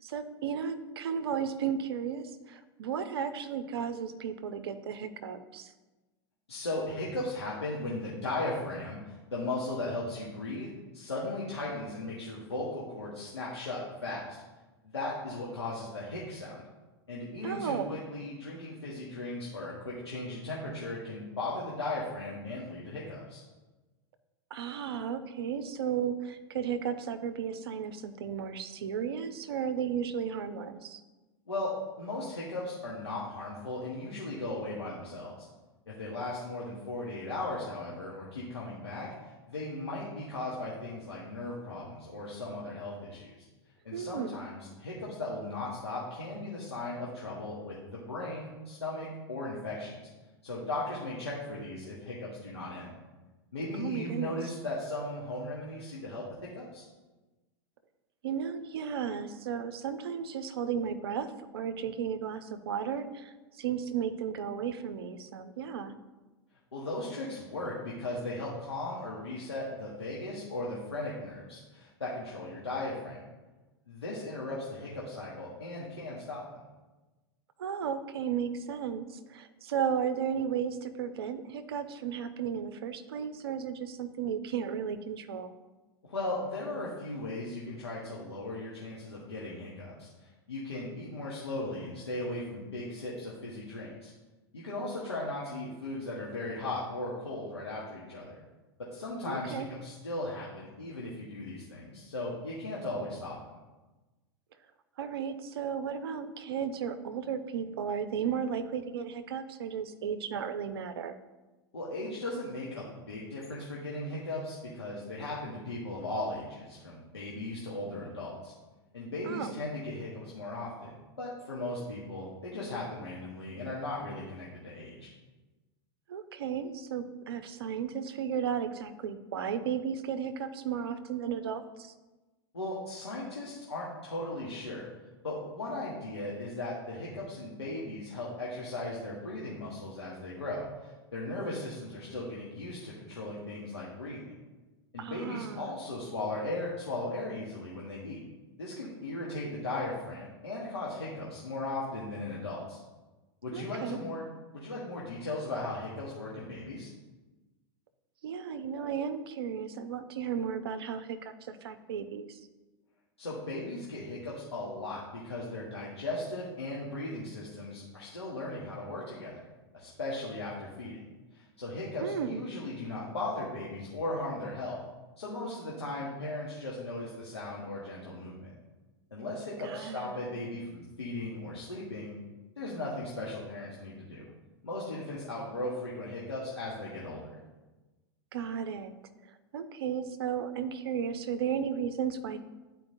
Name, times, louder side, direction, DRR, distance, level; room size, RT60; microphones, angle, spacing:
voice 1, 0.0-5.7 17.4-18.0 24.5-31.0 43.9-44.4 53.8-54.4 58.2-65.9 77.6-85.5 99.3-99.7 105.0-111.2 119.2-119.5 126.1-131.9 145.0-145.7 153.5-154.0 158.2-162.4 172.0-172.4 179.6-180.1 188.3-188.9 189.5-192.4, right 7 dB, 70° right, 9 dB, 0.6 m, -34 dB
voice 2, 6.5-14.4 14.8-16.6 17.1-23.4 31.5-35.3 35.9-43.4 43.8-50.0 50.4-52.9 53.5-56.8 66.7-73.2 73.9-76.4 86.1-90.1 90.5-94.1 94.5-98.4 98.8-103.6 111.7-118.5 118.9-125.1 132.5-134.9 135.2-144.3 144.9-148.2 148.6-152.8 153.4-154.2 154.5-156.9 163.2-169.4 169.7-171.0 171.3-174.8 175.2-178.5 179.1-182.1 182.6-184.2 184.6-187.2, left 2 dB, 85° left, -5 dB, 1.3 m, -37 dB
11.5 x 4.5 x 2.6 m, 1.2 s
figure-of-eight pair, 90°, 13 cm